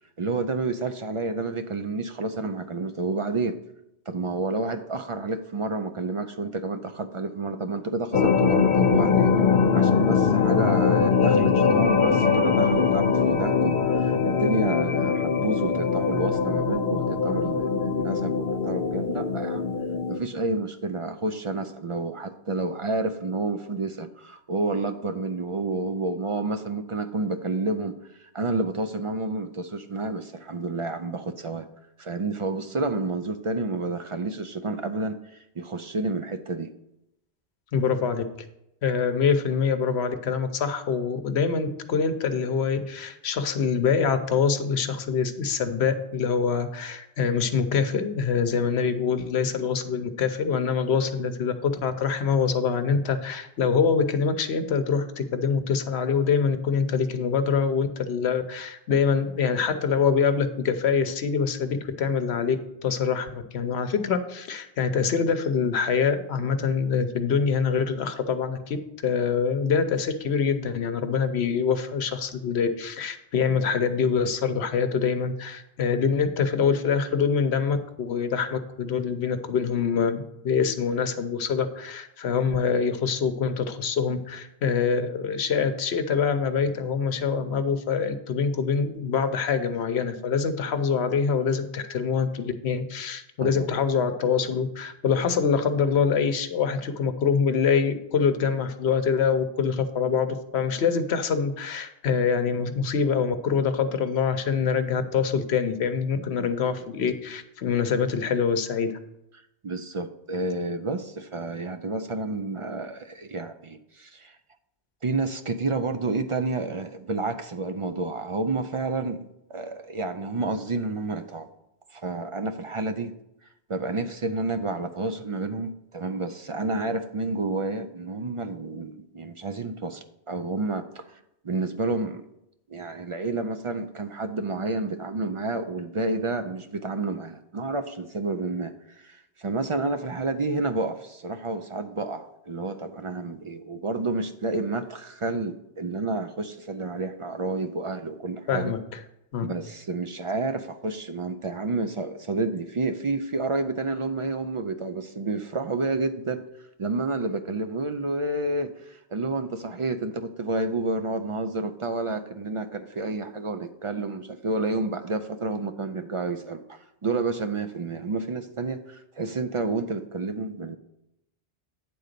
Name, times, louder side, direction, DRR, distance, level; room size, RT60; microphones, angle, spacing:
voice 1, 0.2-3.6 4.1-9.4 9.7-19.7 20.1-31.7 32.0-36.7 93.4-93.7 106.4-106.5 109.6-114.4 115.0-119.2 119.5-121.5 121.9-123.1 123.7-131.2 131.4-132.3 132.7-148.8 149.4-156.4 156.8-170.8, right 3 dB, 50° right, 8 dB, 0.4 m, -30 dB
sound 1, 8.1-20.2, left 6 dB, 55° left, 0.7 m, -22 dB
voice 2, 37.7-38.2 38.8-62.6 62.8-68.8 69.0-108.9 148.5-148.8 149.3-149.5, left 6 dB, 80° left, 9 dB, 1.0 m, -25 dB
9.4 x 3.9 x 6.6 m, 0.84 s
omnidirectional pair, 1.1 m